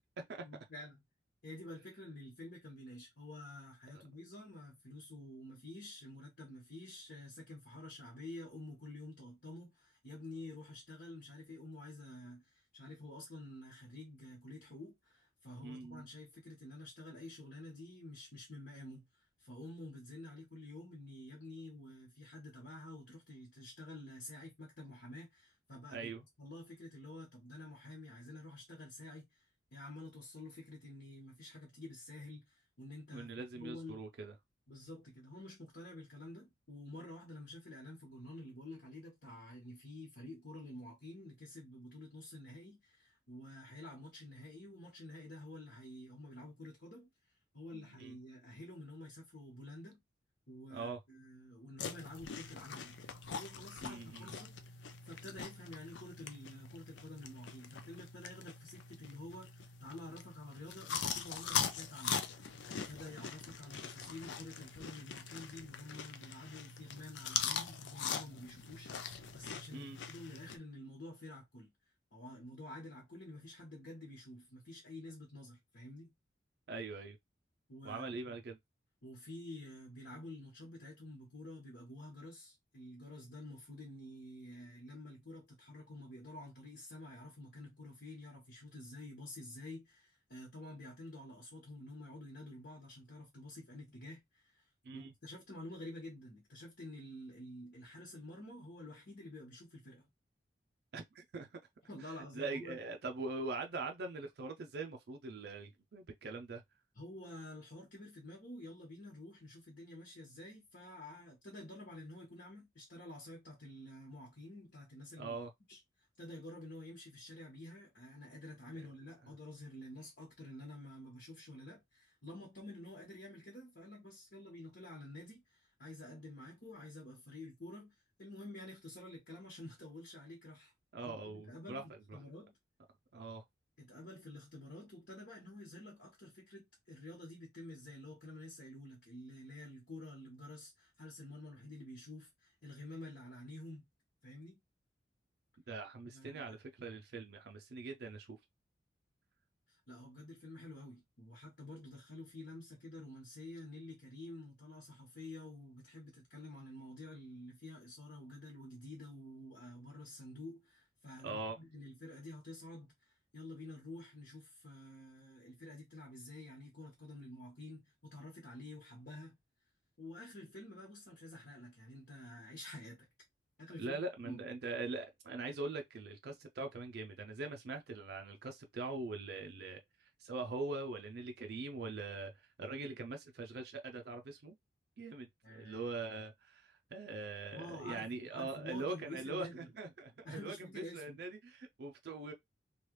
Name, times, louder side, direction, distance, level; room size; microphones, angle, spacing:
voice 1, 0.4-1.0 1.4-12.4 12.7-19.1 19.4-26.1 26.4-29.3 29.7-34.0 34.7-47.1 47.5-50.0 50.5-53.0 53.3-62.2 62.9-71.7 72.1-76.1 77.7-78.4 79.0-94.6 94.9-100.1 101.9-102.8 106.9-115.4 115.7-115.8 116.2-127.9 128.2-130.7 131.0-132.6 133.8-143.8 144.2-144.6 146.0-146.5 149.9-162.9 163.3-169.3 170.0-173.1 173.6-174.5 185.4-185.9 187.5-189.7 190.2-191.2, left 1 dB, 60° left, 1.3 m, -50 dB
voice 2, 15.6-16.0 25.9-26.2 33.1-34.3 47.7-48.2 50.7-51.0 53.8-54.3 69.7-70.0 76.7-77.2 77.8-78.6 94.8-95.1 100.9-101.5 102.1-106.6 115.2-115.5 130.9-131.8 133.1-133.4 145.7-148.4 161.2-161.6 173.8-184.6 185.0-192.3, right 3 dB, 60° right, 0.4 m, -43 dB
eating chips, 51.8-70.6, left 7 dB, 80° left, 0.5 m, -42 dB
3.1 x 2.4 x 3.1 m
head